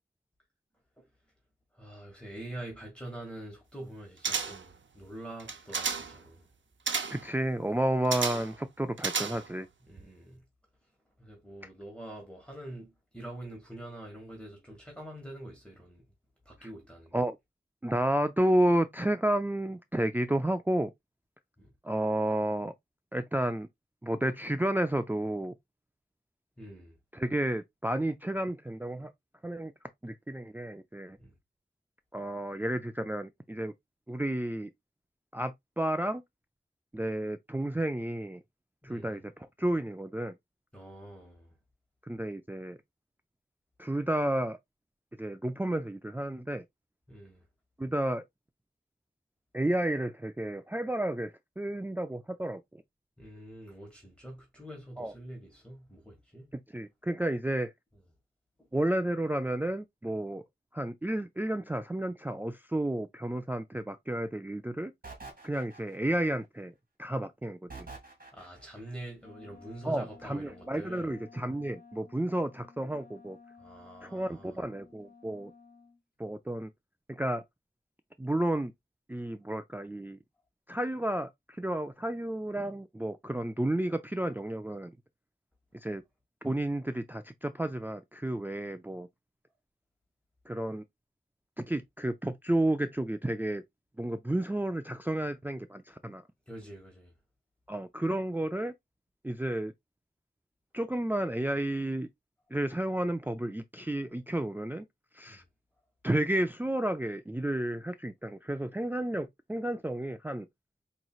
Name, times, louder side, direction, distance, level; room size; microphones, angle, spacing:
voice 1, 1.7-6.5 9.9-10.4 11.2-16.0 16.5-17.3 21.6-21.7 26.6-27.0 31.2-31.3 38.8-39.2 40.7-41.5 47.1-47.4 53.2-56.5 57.9-58.0 58.6-58.7 68.3-71.1 73.6-74.6 96.5-97.1 105.3-105.4, right 1 dB, 5° left, 2.2 m, -45 dB
sound 1, 4.2-4.8 5.4-6.2 6.9-7.3 8.1-8.6 9.0-9.6 10.0-10.1, right 5 dB, 80° right, 0.7 m, -32 dB
voice 2, 7.1-9.7 17.1-17.4 17.8-20.9 21.8-22.7 23.1-23.7 24.0-25.5 27.1-29.1 29.4-29.7 30.0-31.2 32.1-33.7 34.1-34.7 35.3-36.2 36.9-38.4 38.8-39.3 39.6-40.3 42.1-42.8 43.8-44.6 45.2-46.6 47.8-48.2 49.5-51.3 51.6-52.6 55.0-55.1 56.7-57.7 58.7-60.4 60.7-64.9 65.4-66.7 67.0-67.6 69.8-73.4 74.1-75.5 76.2-76.7 77.1-77.4 78.2-78.7 79.1-80.2 80.7-81.3 81.6-84.9 85.8-86.0 86.4-89.1 90.5-90.8 91.6-93.6 94.0-96.2 97.7-98.7 99.2-99.7 100.7-102.1 102.5-104.8 105.2-105.4 106.0-110.5, right 1 dB, 10° right, 0.4 m, -31 dB
sound 2, 65.0-66.3 67.7-68.8, right 3 dB, 50° right, 2.0 m, -47 dB
Wind instrument woodwind instrument, 69.2-76.0, left 4 dB, 50° left, 1.4 m, -55 dB
5.2 x 3.1 x 2.3 m
cardioid pair, 45°, 19 cm